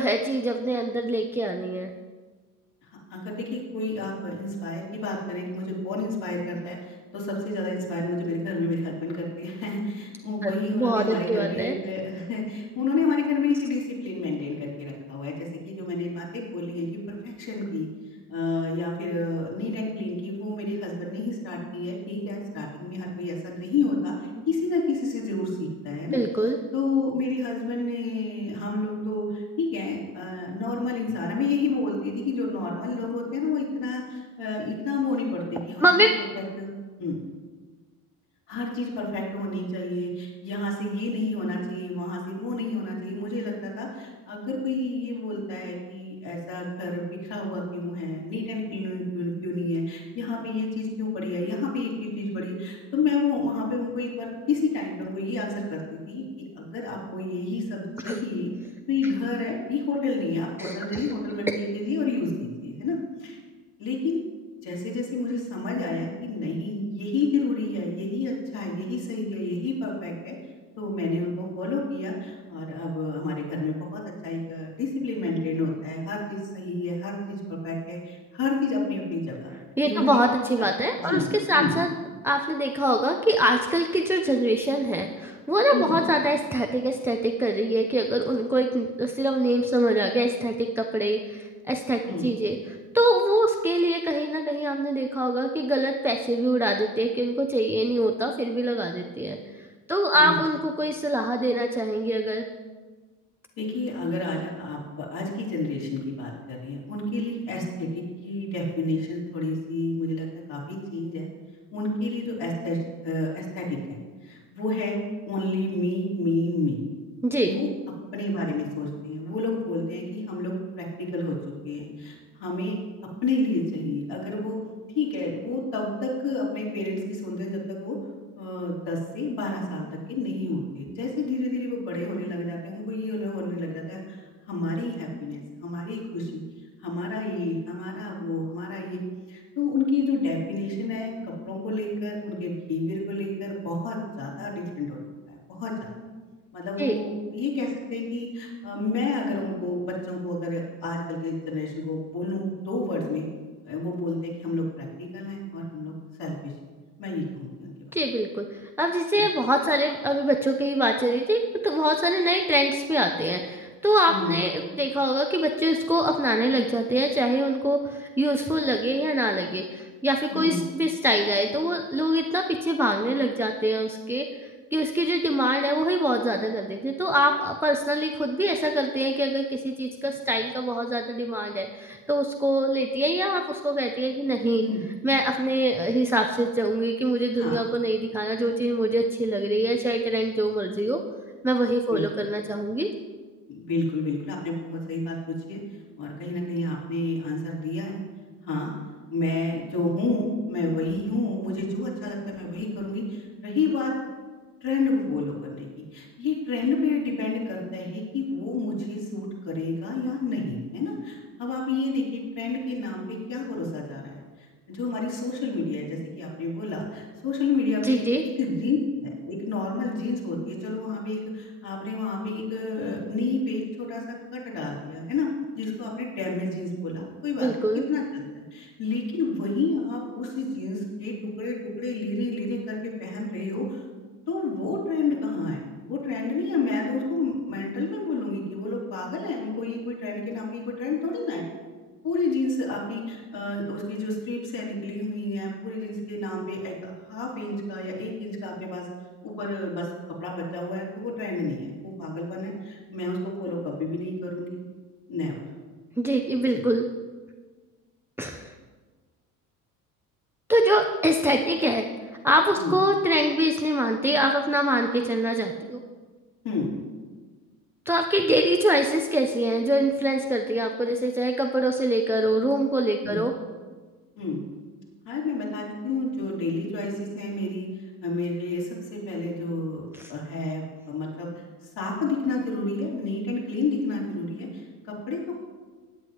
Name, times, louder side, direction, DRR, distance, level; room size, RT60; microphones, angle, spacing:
voice 1, 0.0-1.9 10.4-11.8 26.1-26.6 35.8-36.1 58.1-58.2 60.6-61.1 79.8-81.9 82.2-99.4 99.9-102.4 117.2-117.5 146.8-147.0 157.9-184.6 185.0-191.0 191.4-192.9 217.8-218.2 227.4-227.9 256.0-256.8 258.2-258.5 260.5-261.9 262.2-265.8 267.9-273.3 280.0-280.1, right 1 dB, 5° right, 2 dB, 0.9 m, -24 dB
voice 2, 2.8-17.9 18.3-26.2 26.7-36.1 36.6-36.7 37.0-37.2 38.5-56.2 56.6-58.5 58.9-63.4 63.8-64.2 64.6-70.4 70.8-80.2 80.6-80.7 81.0-81.7 85.7-86.0 92.0-92.3 100.1-100.4 103.6-111.3 111.7-112.8 113.0-114.0 114.2-116.8 117.4-117.7 118.1-121.4 121.6-122.8 123.2-124.6 124.9-128.0 128.4-134.2 134.5-136.4 136.8-139.0 139.3-145.0 145.3-145.9 146.5-153.2 153.6-155.9 156.2-156.5 157.0-158.0 159.2-159.3 164.1-164.4 170.3-170.6 184.6-184.8 187.3-187.6 191.9-192.1 193.5-195.6 196.0-198.0 198.4-198.7 199.1-203.9 204.6-214.2 214.7-218.0 218.4-224.0 224.3-225.3 225.5-227.5 227.9-228.3 228.5-233.8 234.3-241.4 242.0-248.9 249.2-249.9 250.2-254.6 255.1-255.3 256.5-256.6 262.6-262.8 266.4-266.7 273.0-273.2 274.2-274.4 275.0-277.7 278.0-281.3 281.8-285.4, left 3 dB, 55° left, -5 dB, 4.2 m, -30 dB
16.5 x 9.5 x 3.2 m, 1.4 s
hypercardioid pair, 70°, 45 cm